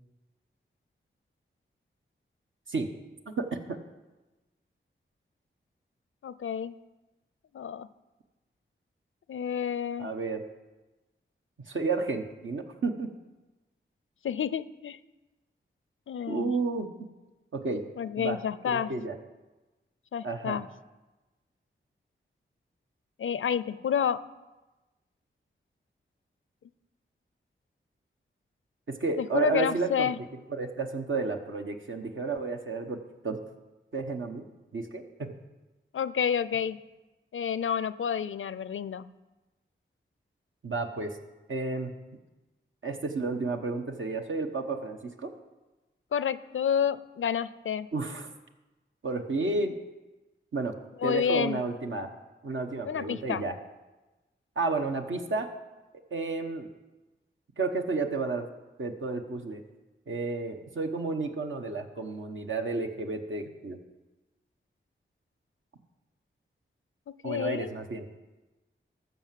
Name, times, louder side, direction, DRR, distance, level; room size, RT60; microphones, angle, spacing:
voice 1, 3.3-3.8 10.0-10.4 11.6-13.1 16.3-16.9 17.5-17.8 18.2-18.4 18.7-19.2 20.2-20.6 28.9-33.4 33.9-34.4 34.7-35.3 40.6-41.2 41.5-41.9 42.8-45.3 47.9-48.3 49.0-49.7 50.5-50.7 51.0-52.1 52.4-53.5 54.6-55.5 56.1-56.7 57.6-58.5 58.8-59.6 60.1-63.8 67.2-68.0, right 3 dB, 75° right, 4 dB, 1.2 m, -31 dB
voice 2, 6.2-6.7 7.5-7.9 9.3-10.1 14.2-15.0 16.1-16.5 18.0-18.9 20.1-20.7 23.2-24.3 29.2-30.2 35.9-36.8 37.3-39.1 46.1-47.9 51.0-51.6 52.9-53.4 67.2-67.7, left 8 dB, 80° left, 17 dB, 0.5 m, -29 dB
13.5 x 5.7 x 7.5 m, 1.1 s
cardioid pair, 55°, 20 cm